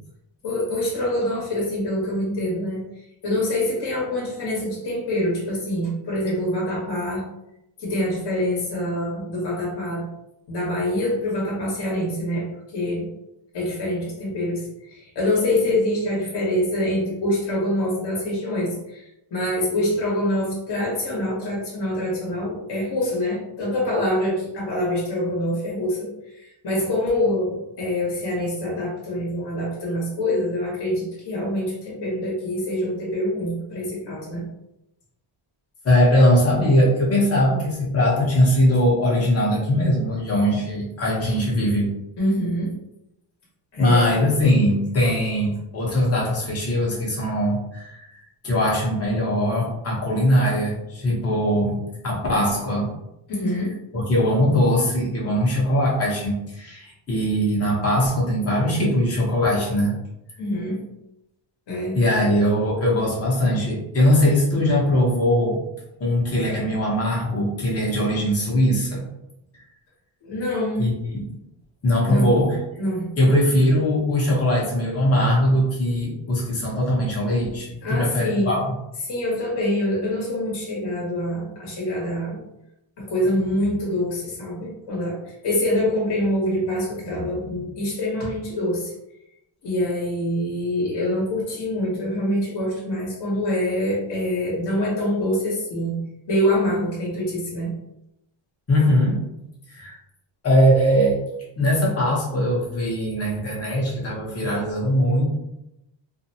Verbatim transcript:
O, o estrogonofe, assim, pelo que eu entendo, né? Eu não sei se tem alguma diferença de tempero, tipo assim, por exemplo, o vatapá, que tem a diferença do vatapá da Bahia pro vatapá cearense, né? Porque é diferente os temperos. Eu não sei se existe a diferença entre o estrogonofe das regiões, mas o estrogonofe tradicional, tradicional, tradicional é russo, né? Tanto a palavra que a palavra estrogonofe é russa, mas como é, os cearenses adaptam e vão adaptando as coisas, eu acredito que realmente o tempero daqui seja um tempero único para esse prato, né? Sério, eu não sabia, porque eu pensava que esse prato tinha sido originado aqui mesmo, de onde a gente vive. Uhum. É, Mas, assim, tem outras datas festivas que são, que eu acho melhor a culinária, tipo a Páscoa, uhum. porque eu amo doce, eu amo chocolate. E na Páscoa tem vários tipos de chocolate, né? Uhum. É. E aí eu, eu gosto bastante. Eu não sei se tu já provou um que ele é meio amargo, que ele é de origem suíça. Não, E não não, provou? não. Eu prefiro os chocolates meio amargo do que os que são totalmente ao leite. Tu Ah, prefere sim. qual? Sim, eu também. Eu, eu não sou muito chegado a, a chegada a coisa muito doce, sabe? Quando a- Esse ano eu comprei um ovo de Páscoa que estava extremamente doce. E aí eu não curti muito. Eu realmente gosto mais quando é, é não é tão doce assim. Meio amargo, que nem tu disse, né? Uhum. É, nessa Páscoa eu vi na internet que estava viralizando muito.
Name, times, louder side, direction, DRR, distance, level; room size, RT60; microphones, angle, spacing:
voice 1, 0.4-2.8 3.2-7.2 7.8-10.0 10.5-13.1 13.5-14.6 14.9-34.4 42.2-42.7 43.7-44.2 53.3-53.7 60.4-60.8 61.7-62.0 70.2-70.9 72.1-72.3 72.8-73.1 77.8-78.5 79.0-82.4 83.0-88.9 89.6-96.0 96.3-97.7, left 1 dB, 55° left, -4 dB, 1.1 m, -25 dB
voice 2, 35.8-41.9 43.8-48.2 48.4-52.9 53.9-59.9 61.9-65.6 66.0-69.0 70.8-71.2 71.8-72.6 73.2-78.7 98.7-99.2 99.7-100.0 100.4-101.2 101.6-105.2, equal, 30° left, -4 dB, 0.9 m, -21 dB
2.6 x 2.1 x 2.7 m, 0.86 s
wide cardioid pair, 150°, 48 cm